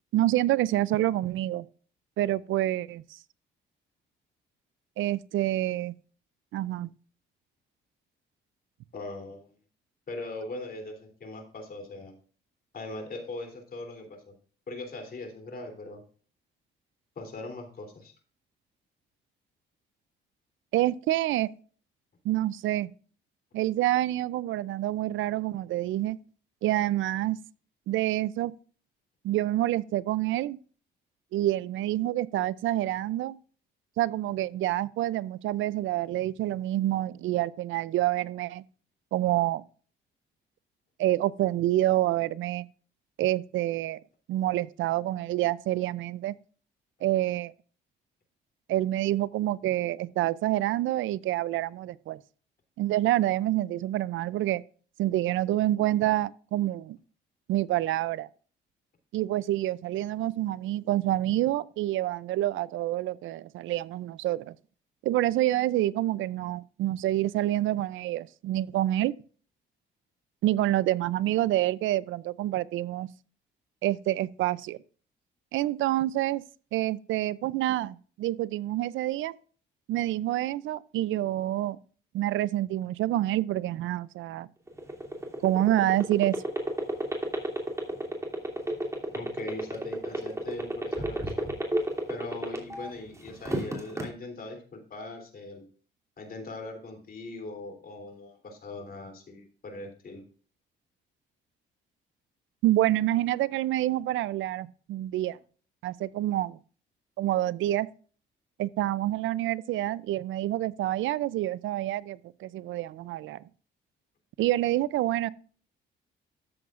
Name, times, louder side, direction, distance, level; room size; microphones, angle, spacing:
voice 1, 0.1-1.7 2.2-3.2 5.0-6.0 6.5-6.9 20.7-21.5 22.2-22.9 23.5-26.2 26.6-27.4 27.9-28.5 29.2-30.6 31.3-33.4 34.0-38.6 39.1-39.6 41.0-42.7 43.2-44.0 44.3-46.3 47.0-47.5 48.7-52.2 52.8-54.6 55.0-57.0 57.5-58.3 59.1-64.5 65.0-69.1 70.4-73.1 73.8-74.8 75.5-76.4 76.7-79.3 79.9-81.8 82.1-84.5 85.4-86.3 102.6-105.4 105.8-106.6 107.2-107.9 108.6-113.4 114.4-115.3, right 14 dB, 80° right, 0.5 m, -27 dB
voice 2, 8.9-9.5 10.1-12.1 12.7-14.3 14.7-16.0 17.1-18.1 89.1-91.5 92.1-95.7 96.2-100.2, left 2 dB, 50° left, 3.1 m, -40 dB
sound 1, 84.7-92.9 93.3-94.0, right 1 dB, 15° right, 2.8 m, -30 dB
13.5 x 7.8 x 2.5 m
cardioid pair, 90°, 20 cm